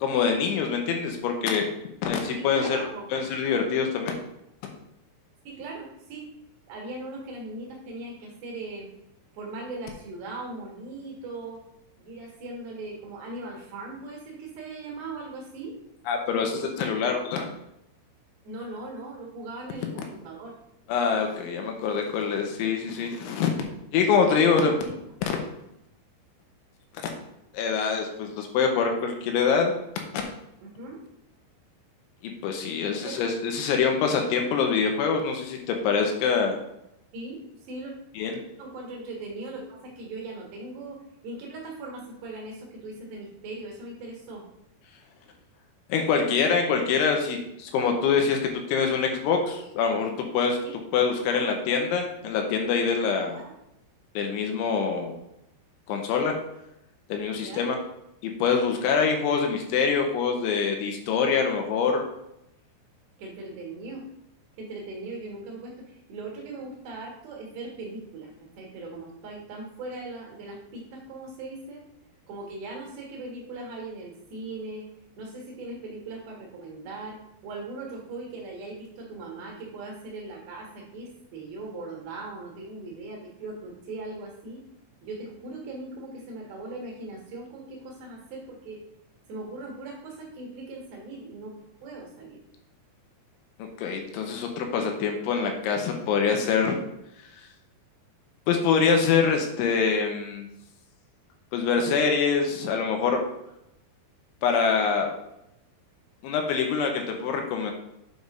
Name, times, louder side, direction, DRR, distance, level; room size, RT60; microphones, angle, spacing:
voice 1, 0.0-1.7 2.0-2.8 3.1-4.2 16.1-17.5 20.9-23.5 23.9-24.7 25.3-25.4 27.5-29.7 30.1-30.3 32.2-36.6 38.2-38.4 45.9-50.6 50.9-53.4 54.2-55.1 55.9-56.4 57.1-57.8 58.2-62.0 93.8-96.8 98.5-100.5 101.5-103.2 104.4-105.1 106.2-107.7, left 6 dB, 80° left, 3 dB, 3.0 m, -25 dB
voice 2, 2.4-3.1 5.4-6.3 6.7-8.9 9.3-11.6 12.0-15.8 16.3-16.9 18.4-20.5 24.2-24.9 30.6-31.0 32.9-33.2 37.1-37.9 38.6-44.4 50.6-51.5 53.3-53.5 57.3-57.7 63.2-64.1 64.6-71.8 72.3-74.9 75.2-84.6 85.0-88.8 89.3-91.5 91.8-92.4, right 2 dB, 70° right, -1 dB, 3.1 m, -39 dB
8.0 x 3.4 x 5.2 m, 0.83 s
omnidirectional pair, 5.8 m